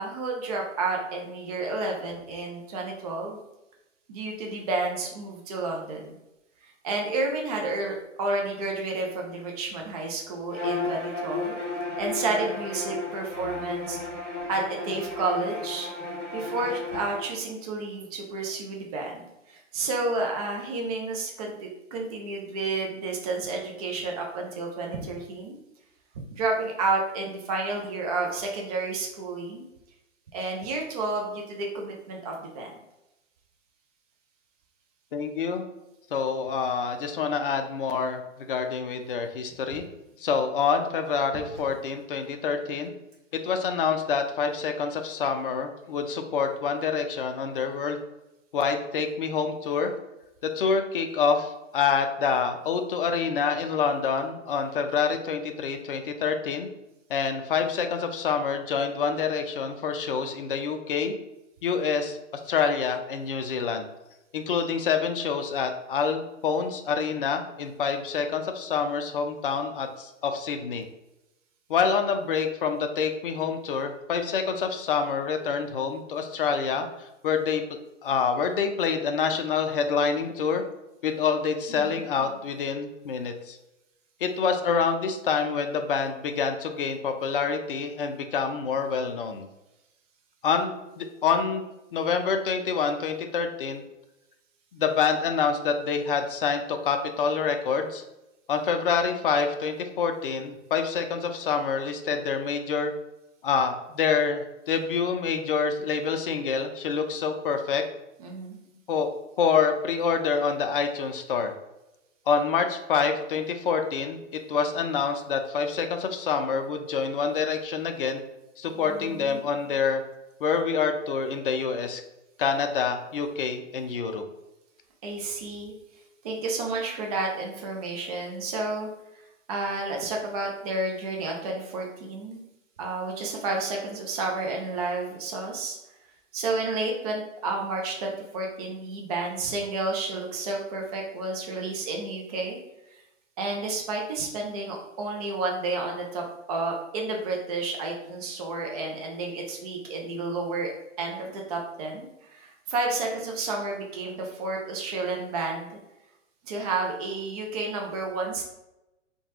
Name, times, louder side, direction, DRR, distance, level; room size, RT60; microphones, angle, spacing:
voice 1, 0.0-3.4 4.1-6.2 6.6-11.6 12.0-14.2 14.5-15.9 16.3-25.6 26.3-29.7 30.3-32.7 81.7-82.0 108.2-108.6 118.8-119.4 125.0-125.7 126.2-128.9 129.5-132.4 132.8-135.8 136.3-142.6 142.9-143.0 143.4-150.7 151.0-155.8 156.4-158.4, right 3 dB, 35° right, 0 dB, 0.4 m, -31 dB
Bowed string instrument, 10.5-17.3, left 3 dB, 70° right, 1.4 m, -33 dB
voice 2, 35.1-35.6 36.1-39.8 40.2-42.9 43.3-48.0 48.5-49.9 50.4-56.7 57.1-61.1 61.6-63.9 64.3-70.9 71.7-80.6 81.0-83.6 84.2-89.5 90.4-91.6 91.9-93.8 94.7-98.0 98.5-102.9 103.4-107.8 108.9-109.1 109.4-111.5 112.3-118.2 118.6-120.0 120.4-122.0 122.4-124.2, left 6 dB, 50° left, 6 dB, 0.4 m, -27 dB
2.8 x 2.2 x 2.8 m, 0.93 s
figure-of-eight pair, 125°, 37 cm